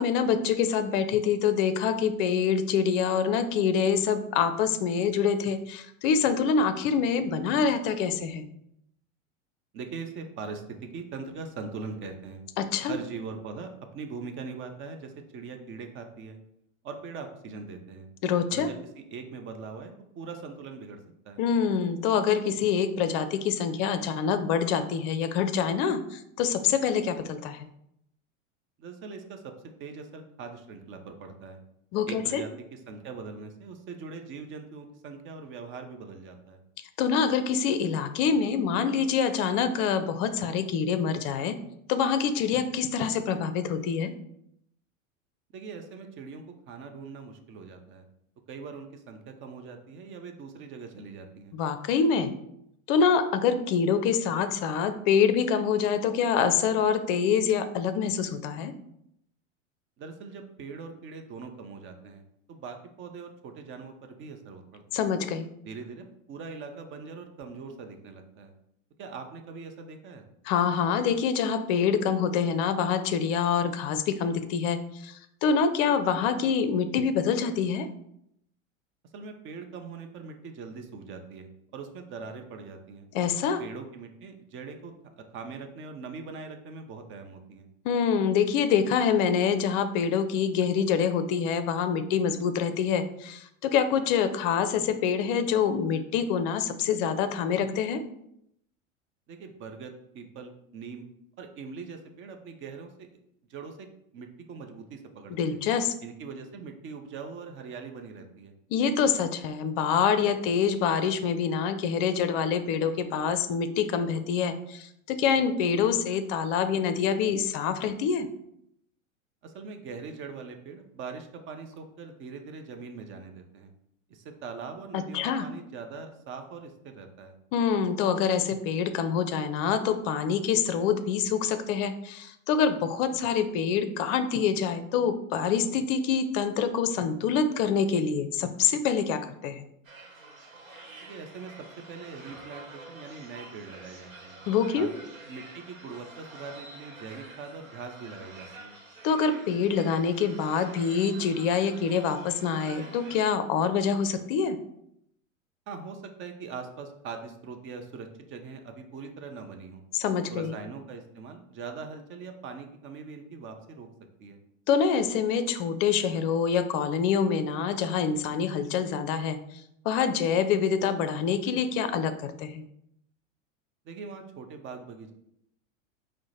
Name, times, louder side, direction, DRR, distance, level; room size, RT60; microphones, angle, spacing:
voice 1, 0.0-8.5 12.6-13.0 18.2-18.7 21.4-27.7 31.9-32.4 37.0-41.6 41.9-44.1 51.5-52.3 52.9-58.7 64.9-65.5 70.4-77.9 83.1-83.6 87.8-98.0 105.4-105.9 108.7-118.3 124.9-125.5 127.5-139.6 144.5-144.9 149.0-154.6 159.9-160.6 164.7-169.4 169.8-172.6, left 7 dB, 45° left, 10 dB, 0.5 m, -26 dB
voice 2, 9.7-12.4 12.9-16.4 16.8-18.1 18.5-18.8 19.1-21.4 28.8-29.5 29.8-31.6 32.1-36.6 45.5-48.0 48.5-51.5 60.0-62.2 62.5-65.1 65.6-68.5 69.0-70.2 79.1-81.5 81.7-83.1 83.6-84.9 85.3-87.7 99.3-101.0 101.4-102.9 103.5-105.6 106.0-108.5 119.4-123.7 124.1-127.3 141.0-144.4 144.8-148.8 155.7-159.8 160.3-163.9 164.2-164.4 173.9-175.1, right 5 dB, 30° right, 5 dB, 0.6 m, -41 dB
sound 1, 139.8-153.2, right 3 dB, 85° right, 1.1 m, -47 dB
4.5 x 2.1 x 4.1 m, 0.75 s
hypercardioid pair, 95°, 39 cm